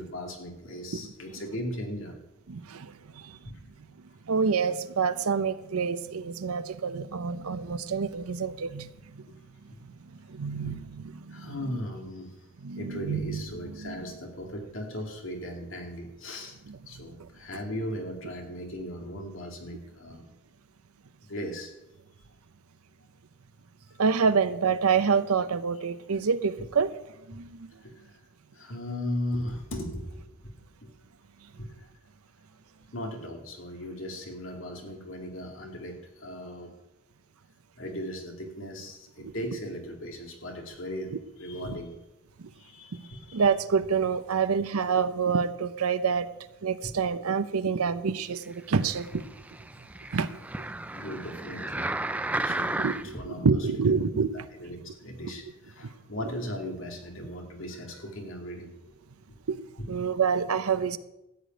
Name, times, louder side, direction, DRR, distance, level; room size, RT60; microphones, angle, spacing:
voice 1, 0.0-2.2 9.3-9.4 10.6-10.7 11.3-12.3 12.7-16.6 16.9-20.3 21.2-21.7 23.9-24.0 27.8-28.0 28.5-30.1 30.8-30.9 31.6-31.9 32.9-36.7 37.8-41.9 42.5-43.5 46.8-46.9 50.9-51.9 52.4-58.7, left 1 dB, 65° left, 2 dB, 2.4 m, -37 dB
voice 2, 2.5-2.9 3.2-3.3 4.3-8.9 10.3-11.5 12.6-13.4 13.8-13.9 16.7-16.8 24.0-26.9 27.3-27.7 39.2-39.3 42.4-42.5 43.3-46.3 46.6-49.1 50.1-50.4 52.8-52.9 53.3-54.3 59.5-59.6 59.9-61.0, right 5 dB, 90° right, 12 dB, 0.6 m, -27 dB
sound 1, 48.7-53.3 53.9-54.0, right 2 dB, 5° right, 0.3 m, -34 dB
14.0 x 5.0 x 9.1 m, 0.92 s
head